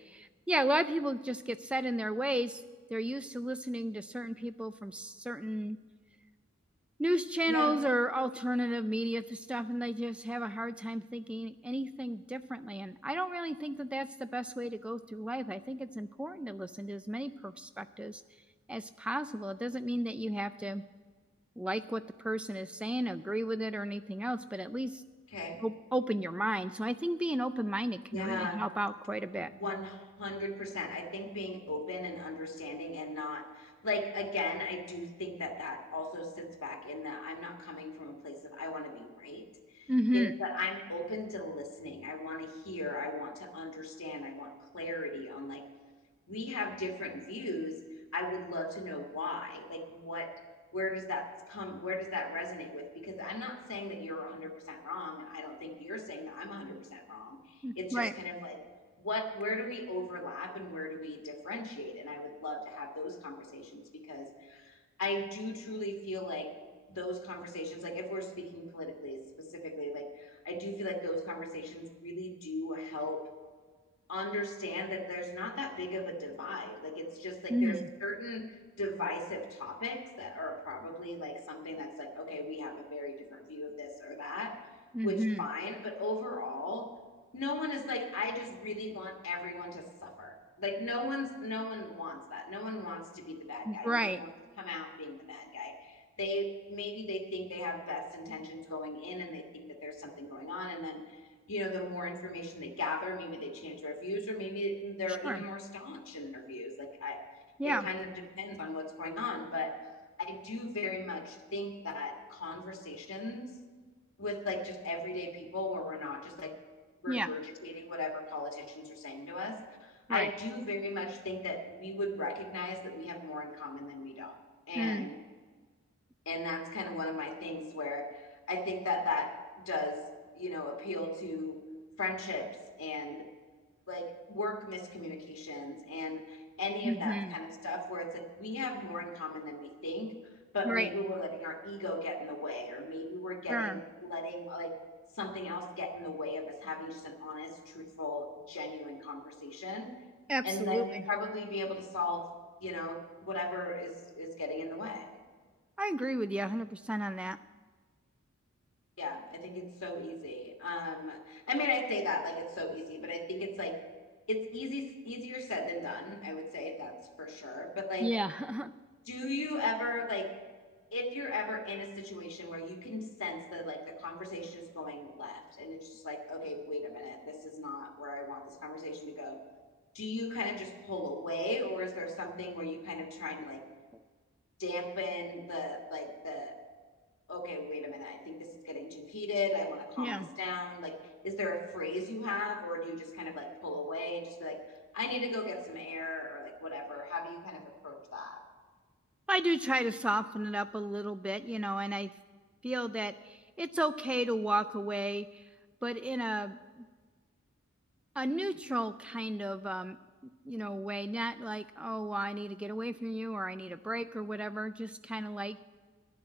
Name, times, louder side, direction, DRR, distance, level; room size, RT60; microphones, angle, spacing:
voice 1, 0.1-2.6 2.9-5.8 7.0-18.2 18.7-20.8 21.6-25.0 25.6-29.5 39.9-40.3 57.6-58.2 77.5-77.9 84.9-85.5 93.7-94.2 105.2-105.4 107.6-107.9 117.1-117.4 120.1-120.3 124.7-125.1 136.8-137.4 140.6-140.9 143.5-143.8 150.3-151.0 155.8-157.4 168.0-168.7 190.0-190.3 199.3-202.1 202.6-205.4 205.8-206.8 208.2-210.0 210.5-215.6, right 1 dB, 5° right, 12 dB, 0.3 m, -33 dB
voice 2, 28.1-28.6 29.4-39.4 39.7-45.6 46.3-47.8 48.1-50.3 50.7-58.6 59.0-66.5 66.9-73.2 74.1-77.8 78.0-84.6 85.0-86.9 87.3-94.3 94.6-101.2 101.5-107.2 107.6-109.9 110.2-113.5 114.2-116.5 117.0-124.4 124.7-125.2 126.2-129.3 129.7-130.0 130.3-131.6 132.0-132.5 132.8-133.2 133.9-140.1 140.5-144.7 145.1-149.9 150.4-152.2 152.6-155.1 159.0-163.7 164.3-168.1 169.1-170.3 170.9-179.4 179.9-183.6 184.6-186.6 187.3-190.9 191.2-194.6 194.9-198.4, left 2 dB, 70° left, 3 dB, 1.5 m, -37 dB
11.0 x 7.1 x 8.7 m, 1.4 s
head